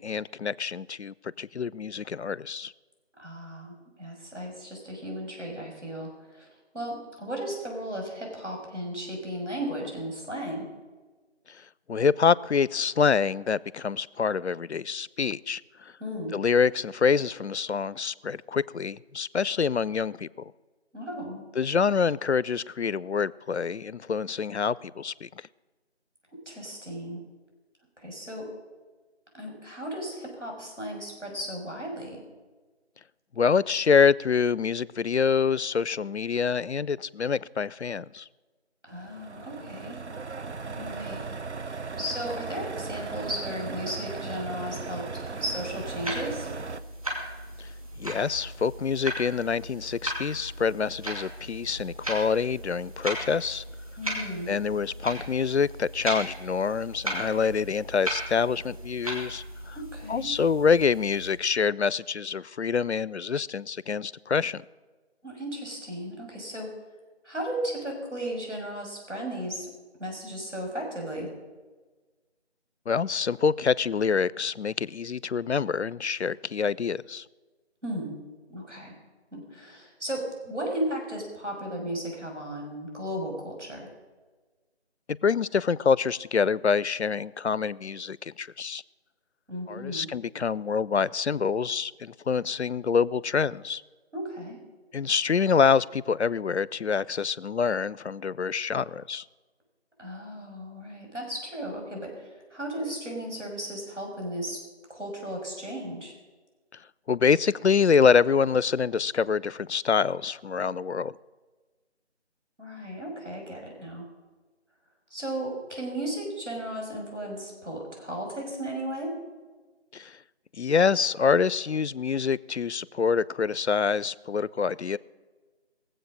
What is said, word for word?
and connection to particular music and artists. Ah, yes, I- it's just a human trait, I feel. Well, what is the role of hip hop in shaping language and slang? Well, hip hop creates slang that becomes part of everyday speech. The Hmm. lyrics and phrases from the songs spread quickly, especially among young people. Oh, The genre encourages creative wordplay, influencing how people speak. interesting. Okay, so um, how does hip hop slang spread so widely? Well, it's shared through music videos, social media, and it's mimicked by fans. Oh, okay. Okay. So, are there examples where music genres helped social changes? Yes, folk music in the nineteen sixties spread messages of peace and equality during protests. Hmm. Then there was punk music that challenged norms and highlighted anti establishment views. Okay. Also, reggae music shared messages of freedom and resistance against oppression. Oh, interesting. Okay, so how do typically genres spread these messages so effectively? Well, simple, catchy lyrics make it easy to remember and share key ideas. Hmm. Okay. Hmm. So, what impact does popular music have on global culture? It brings different cultures together by sharing common music interests. Artists Hmm. can become worldwide symbols, influencing global trends. Okay. And streaming allows people everywhere to access and learn from diverse genres. Oh, right. That's true. Okay, but how do streaming services help in this cultural exchange? Well, basically, they let everyone listen and discover different styles from around the world. Right. Okay, I get it now. So, can music genres influence pol- politics in any way? Yes, artists use music to support or criticize political ideas.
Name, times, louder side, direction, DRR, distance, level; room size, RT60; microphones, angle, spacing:
voice 1, 0.0-2.7 11.5-11.6 11.9-15.9 16.3-20.5 21.6-25.3 33.3-38.3 47.6-47.7 48.0-53.6 54.5-59.8 60.1-64.6 72.9-77.2 85.2-88.8 89.7-93.8 94.9-99.2 107.1-111.2 119.9-120.2 120.5-125.0, left 6 dB, 75° left, 22 dB, 0.5 m, -26 dB
voice 2, 3.2-6.5 6.7-10.7 16.0-16.3 20.9-21.4 26.5-27.2 28.0-28.5 29.3-32.2 38.8-40.0 40.7-41.2 41.6-46.5 54.0-54.5 59.7-60.3 65.2-66.7 67.2-69.7 70.0-71.3 77.8-78.1 78.5-78.9 79.3-83.9 89.5-90.1 94.1-94.6 100.0-104.6 104.9-106.1 112.6-114.1 115.1-119.1, right 1 dB, 90° right, 0 dB, 6.1 m, -35 dB
sound 1, 38.9-46.8, right 4 dB, 70° right, 0.8 m, -37 dB
sound 2, 45.4-61.3, right 1 dB, 30° right, 2.4 m, -37 dB
20.0 x 7.8 x 6.3 m, 1.3 s
figure-of-eight pair, 175°, 35 cm